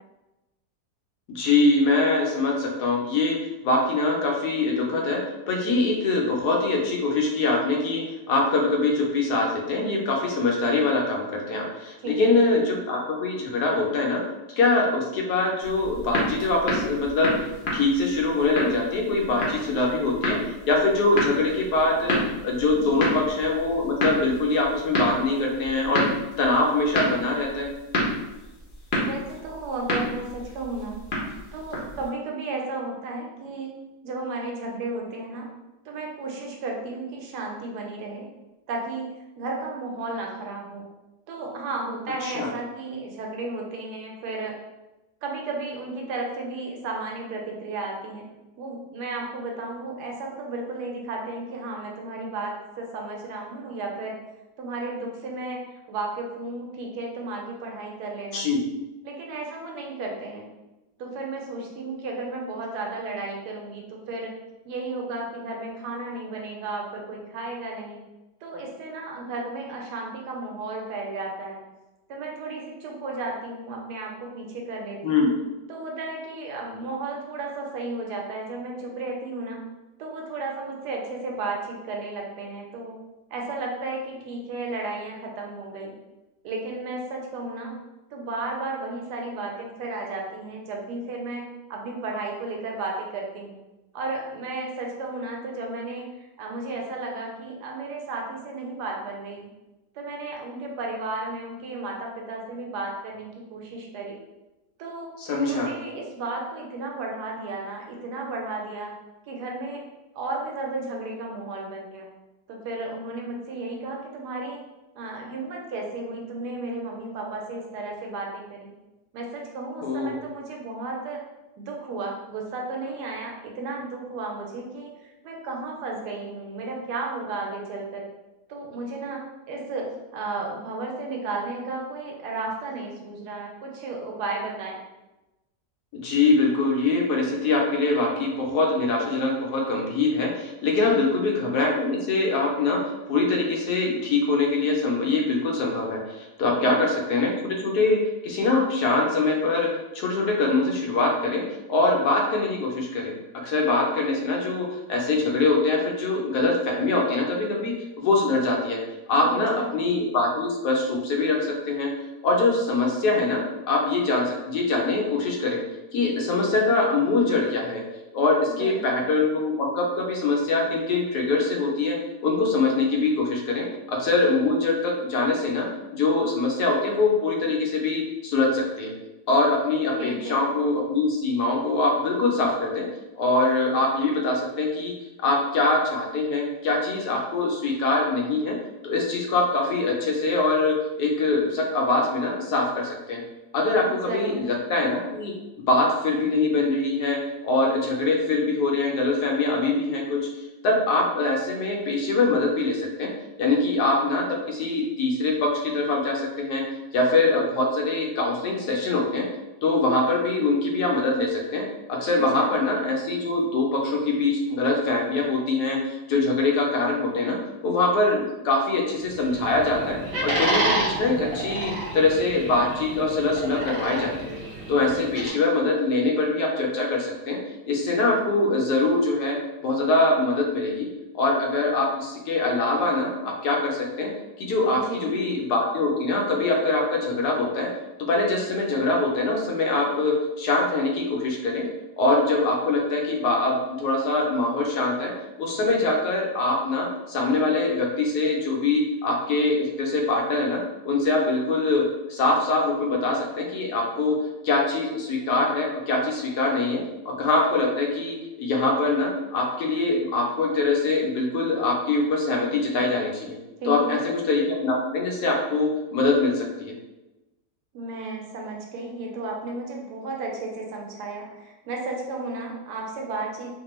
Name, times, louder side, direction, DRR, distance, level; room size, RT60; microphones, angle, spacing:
voice 1, 1.3-3.4 3.6-5.2 5.5-14.2 14.6-17.3 17.7-20.4 20.7-26.0 26.4-27.7 42.2-42.5 58.3-58.6 75.0-75.4 105.2-105.7 119.8-120.2 135.9-148.0 148.2-149.7 149.9-151.4 151.7-153.2 153.4-158.8 159.1-161.9 162.2-165.6 165.9-167.8 168.1-172.0 172.2-175.7 175.9-178.9 179.3-182.9 183.2-184.9 185.2-188.6 188.8-193.2 193.5-197.2 197.4-200.3 200.6-203.1 203.4-206.6 206.9-209.3 209.6-211.6 211.9-217.4 217.6-220.0 220.2-224.4 224.7-227.4 227.7-229.4 229.6-230.9 231.1-234.1 234.4-237.7 238.0-241.6 242.0-245.1 245.4-250.6 250.9-251.8 252.1-254.2 254.4-263.4 263.7-266.7, left 3 dB, 80° left, 0 dB, 1.1 m, -23 dB
voice 2, 12.0-12.3 22.7-23.1 29.0-31.0 31.5-33.8 34.0-35.5 35.8-38.3 38.7-40.9 41.3-44.6 45.2-48.3 48.6-54.1 54.6-58.4 59.0-60.5 61.0-64.3 64.6-68.0 68.4-71.6 72.1-75.3 75.7-79.6 80.0-82.9 83.3-85.9 86.4-87.7 88.1-93.6 93.9-99.5 99.9-104.2 104.8-105.1 105.4-108.9 109.3-109.8 110.1-112.1 112.5-114.6 114.9-118.7 119.1-121.2 121.6-128.0 128.5-134.8 140.8-141.1 146.6-146.9 159.2-159.8 168.4-169.1 180.0-180.4 193.8-194.5 212.2-212.5 234.7-235.1 263.6-264.0 267.7-273.5, right 2 dB, 80° right, 0 dB, 1.2 m, -33 dB
sound 1, 15.6-32.1, left 1 dB, 55° left, 0.8 m, -30 dB
sound 2, 219.0-225.3, right 2 dB, 60° right, 1.1 m, -30 dB
2.8 x 2.2 x 3.0 m, 1.0 s
omnidirectional pair, 1.7 m